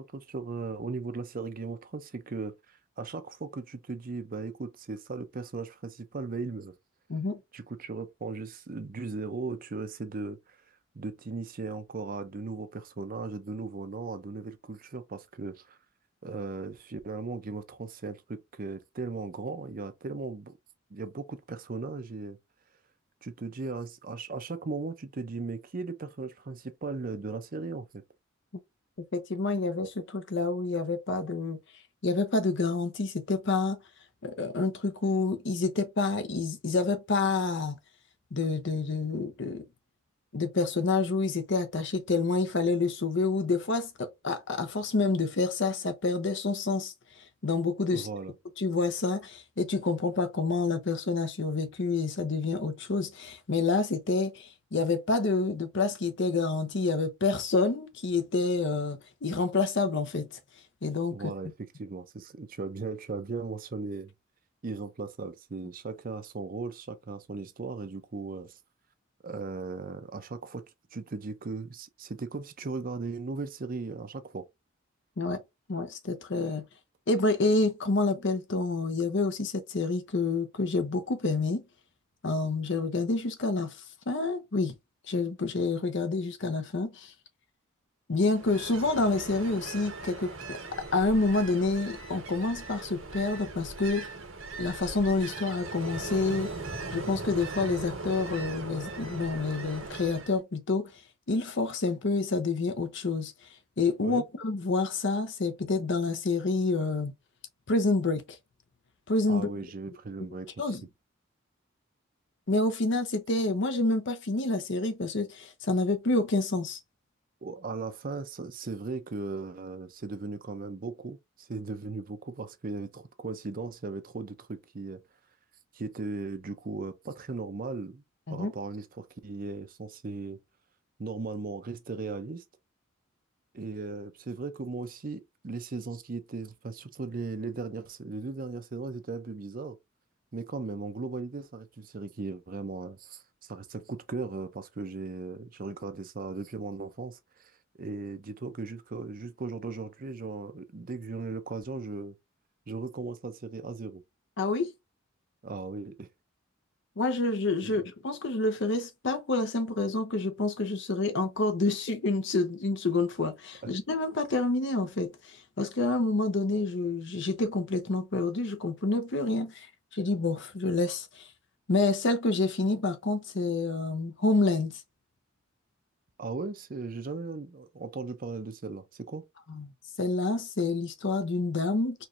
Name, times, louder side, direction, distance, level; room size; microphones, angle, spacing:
voice 1, 0.0-6.7 7.5-10.6 10.9-15.8 16.2-20.5 20.9-22.4 23.2-28.0 47.9-48.3 61.1-64.1 64.6-68.6 69.2-70.6 70.9-74.5 104.0-104.3 109.3-110.7 117.4-125.0 125.7-128.0 128.3-130.4 131.0-132.4 133.5-139.8 140.3-147.5 147.8-152.1 152.7-154.0 155.4-156.1 157.6-157.8 163.6-163.7 176.2-179.3, right 3 dB, 45° right, 0.6 m, -37 dB
voice 2, 7.1-7.4 29.1-31.6 32.0-33.8 34.2-37.8 38.3-39.6 40.3-46.9 47.4-48.1 48.6-60.3 60.8-61.2 75.2-75.4 75.7-76.6 77.1-81.6 82.2-83.8 84.1-84.7 85.1-87.1 88.1-90.6 90.9-94.1 94.6-96.5 96.9-100.9 101.3-103.3 103.8-107.1 107.7-108.2 109.1-109.5 110.6-110.8 112.5-116.8 128.3-128.5 154.4-154.7 157.0-169.7 169.9-171.3 171.7-174.7 179.5-179.7 180.0-182.1, left 3 dB, 60° left, 0.7 m, -28 dB
Ocean, 88.2-100.4, right 3 dB, 85° right, 1.4 m, -39 dB
4.4 x 3.1 x 2.5 m
head